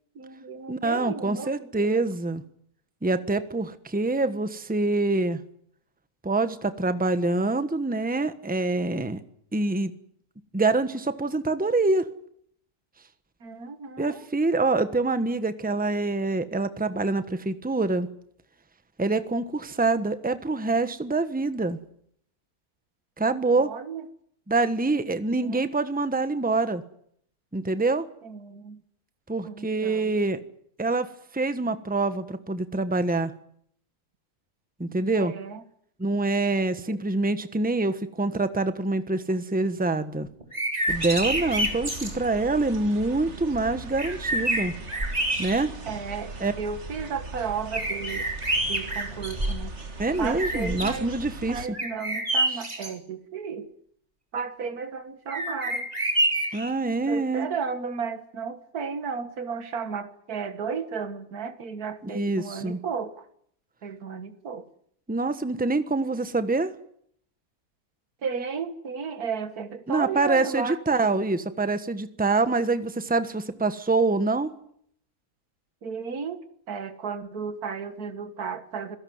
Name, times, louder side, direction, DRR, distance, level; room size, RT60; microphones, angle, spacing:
voice 1, 0.2-2.1 13.4-14.3 23.6-24.1 25.1-25.2 25.4-25.7 28.2-28.8 29.4-30.1 35.1-35.6 36.9-37.0 45.9-48.3 48.6-49.7 50.2-51.1 51.4-53.7 54.3-55.9 57.1-63.3 63.8-64.7 68.2-71.2 75.8-76.4 76.7-79.0, right 6 dB, 75° right, 9 dB, 2.2 m, -34 dB
voice 2, 0.7-2.4 3.0-5.4 6.2-9.2 9.5-9.9 10.5-12.1 14.0-18.1 19.0-21.8 23.2-23.7 24.5-26.8 27.5-28.0 29.3-30.4 30.8-31.1 31.3-33.3 34.8-35.3 36.0-40.3 40.9-44.7 45.4-45.7 46.4-46.6 50.0-51.7 56.5-57.5 62.0-62.8 65.1-66.8 69.9-74.5, right 3 dB, 5° right, 11 dB, 1.1 m, -25 dB
sound 1, 40.4-42.2 43.5-43.6 44.0-45.9 46.4-46.5 47.7-49.8 50.1-51.0 51.7-52.9 55.3-56.7, right 1 dB, 25° right, 3.9 m, -28 dB
sound 2, 40.9-51.7, right 3 dB, 45° right, 2.2 m, -40 dB
26.5 x 17.0 x 9.6 m, 0.68 s
omnidirectional pair, 1.6 m